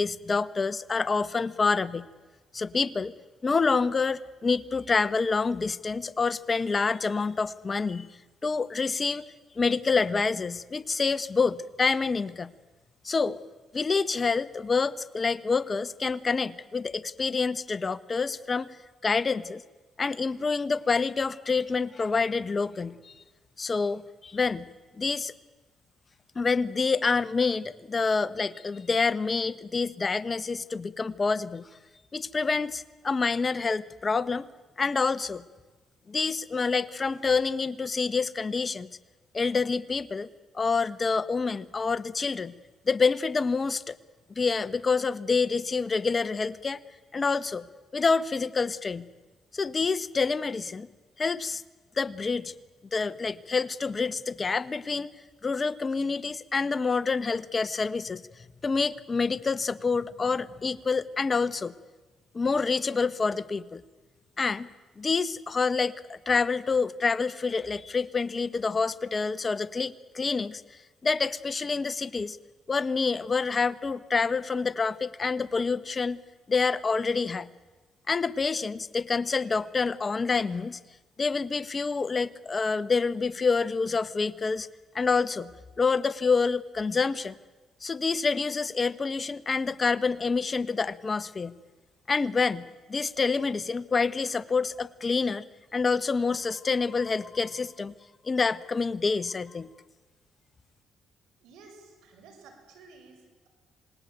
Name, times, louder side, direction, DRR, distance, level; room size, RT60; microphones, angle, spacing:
voice 1, 0.0-2.1 2.5-3.1 3.4-8.1 8.4-9.3 9.6-12.5 13.0-13.4 13.7-18.8 19.0-19.6 20.0-23.1 23.6-24.6 25.0-25.3 26.3-31.6 32.1-34.5 34.8-35.4 36.1-38.9 39.3-40.3 40.5-42.5 42.9-44.0 44.4-46.8 47.1-47.7 47.9-49.1 49.5-50.9 51.2-51.6 52.0-52.5 52.9-55.1 55.4-58.2 58.6-61.7 62.3-63.8 64.4-64.7 65.0-72.4 72.7-76.2 76.5-77.5 78.1-80.8 81.2-84.7 84.9-85.5 85.8-87.3 87.8-91.5 92.1-92.6 92.9-95.4 95.7-97.9 98.2-99.7, left 4 dB, 30° left, 14 dB, 1.1 m, -27 dB
voice 2, 101.4-103.5, right 4 dB, 90° right, 3 dB, 6.6 m, -53 dB
27.0 x 19.5 x 9.1 m, 1.2 s
cardioid pair, 90°, 0 cm